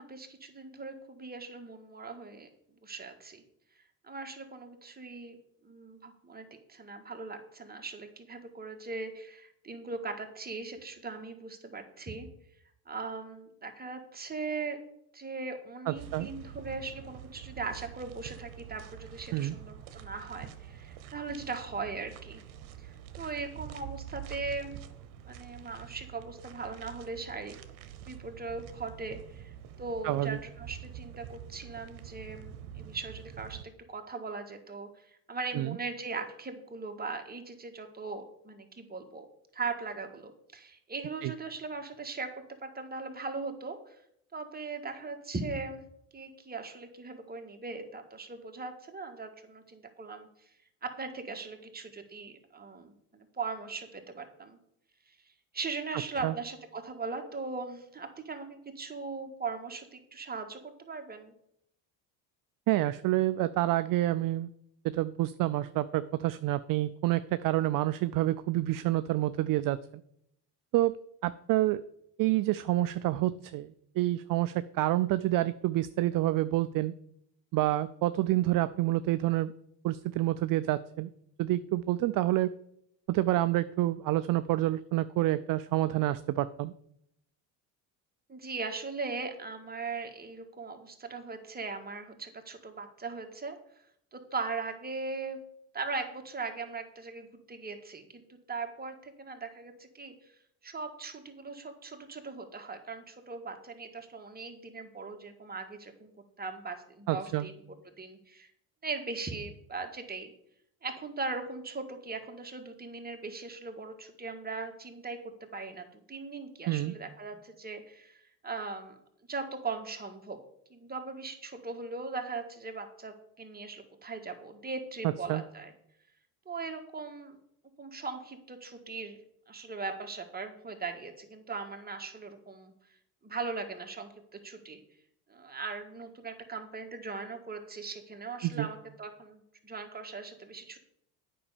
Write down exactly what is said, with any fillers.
বেশ কিছুদিন ধরে খুবই আসলে মনমরা হয়ে বসে আছি। আমার আসলে কোনো কিছুই উম ভা মনে টিকছে না, ভালো লাগছে না। আসলে কিভাবে করে যে দিনগুলো কাটাচ্ছি সেটা শুধু আমিই বুঝতে পারছি। আম দেখা যাচ্ছে যে আচ্ছা। অনেকদিন ধরে আসলে কোনো কিছু যদি আশা করে বসে থাকি, তারপর যদি সেটা হুম, সুন্দর মতো না হয়, তাহলে যেটা হয় আরকি। তো এরকম অবস্থাতে মানে মানসিক অবস্থা ভালো না হলে শারীরিক বিপর্যয় ঘটে। তো যার স্বাভাবিক। জন্য আসলে চিন্তা করছিলাম যে উম, এই বিষয়ে যদি কারো সাথে একটু কথা বলা যেত। আমার এই হুম, মনের যে আক্ষেপগুলো বা এই যে, যে যত মানে কি বলবো খারাপ লাগাগুলো, এগুলো জি। যদি আসলে কারো সাথে শেয়ার করতে পারতাম তাহলে ভালো হতো। তবে দেখা যাচ্ছে কে কি আসলে কিভাবে করে নিবে তা তো আসলে বোঝা যাচ্ছে না। যার জন্য চিন্তা করলাম আপনার থেকে আসলে কিছু যদি আ মানে পরামর্শ পেতে পারতাম। সেজন্য আসলে আচ্ছা। আপনার সাথে কথা বলা। তো আপনি কি আমাকে কিছু পরামর্শ দিয়ে একটু সাহায্য করতে পারবেন? হ্যাঁ, আসলে আ তার আগে আমি যেটা বুঝলাম আসলে আপনার কথা শুনে আপনি কোনো একটা কারণে মানসিকভাবে খুবই বিষণ্ণতার মধ্যে দিয়ে যাচ্ছেন। তো আপনার এই যে সমস্যাটা হচ্ছে, এই সমস্যার কারণটা যদি আরেকটু বিস্তারিতভাবে বলতেন বা কতদিন ধরে আপনি মূলত এই ধরনের পরিস্থিতির মধ্য দিয়ে যাচ্ছেন, যদি একটু বলতেন তাহলে হতে পারে আমরা একটু আলোচনা পর্যালোচনা করে একটা সমাধানে আসতে পারতাম। জি, আসলে আমার এইরকম অবস্থাটা হয়েছে, আমার হচ্ছে একটা ছোট বাচ্চা হয়েছে। তো তার আগে তারও এক বছর আগে আমরা একটা জায়গায় ঘুরতে গিয়েছি। কিন্তু তারপর থেকে না দেখা গেছে কি সব ছুটিগুলো সব ছোট, ছোট হতে হয়। কারণ ছোট বাচ্চা নিয়ে তো আসলে অনেক দিনের বড় যেরকম আগে যেরকম করতাম পাঁচ দিন, দশ আচ্ছা। দিন, পনেরো দিন এর বেশি বা যেটাই। এখন তো আর ওরকম ছোট কি, এখন তো আসলে দুই তিন দিনের বেশি আসলে বড় ছুটি আমরা চিন্তাই করতে পারি না। দুই তিন দিন কি হুম, আসলে দেখা যাচ্ছে যে আম যত কম সম্ভব। কিন্তু আবার বেশি ছোট হলেও দেখা যাচ্ছে যে বাচ্চাকে নিয়ে আসলে কোথায় যাবো? ডে ট্রিপ আচ্ছা। বলা যায়। তো এরকম, ওরকম সংক্ষিপ্ত ছুটির আসলে ব্যাপার-স্যাপার হয়ে দাঁড়িয়েছে। কিন্তু আমার না আসলে ওরকম ভালো লাগে না সংক্ষিপ্ত ছুটি। আ আর নতুন একটা কোম্পানিতে জয়েনও করেছি। সেখানেও আসলে জি। আমাকে তো এখন জয়েন করার সাথে, সাথে বেশি ছুটি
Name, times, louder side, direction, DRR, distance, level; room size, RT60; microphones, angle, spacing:
voice 1, 0.0-2.5 2.8-3.4 4.0-5.4 5.6-12.3 12.8-14.8 15.1-22.4 22.8-24.7 25.3-27.6 28.1-39.3 39.5-42.3 42.6-44.0 44.3-45.8 46.1-50.3 50.8-54.6 55.1-55.2 55.5-61.3 88.3-93.6 94.1-95.4 95.7-98.2 98.5-100.3 100.6-106.1 106.4-107.5 108.0-108.5 108.8-110.3 110.8-119.0 119.3-120.4 120.7-125.7 126.4-127.4 127.8-129.2 129.5-132.7 133.2-134.8 135.3-140.8, right 4 dB, 20° right, 5 dB, 1.6 m, -39 dB
voice 2, 15.9-16.3 19.3-19.6 30.0-30.4 35.6-35.8 41.2-41.3 56.2-56.3 62.7-64.5 64.8-69.8 70.7-71.0 71.2-71.8 72.2-73.7 74.0-76.9 77.5-79.5 79.8-81.1 81.4-82.5 83.1-86.7 107.1-107.5 116.7-116.9 125.3-125.4 138.4-138.7, right 15 dB, 45° right, 14 dB, 0.4 m, -28 dB
sound 1, 15.9-33.6, right 10 dB, 70° right, 1.0 m, -46 dB
8.6 x 5.4 x 6.7 m, 0.73 s
supercardioid pair, 75°, 48 cm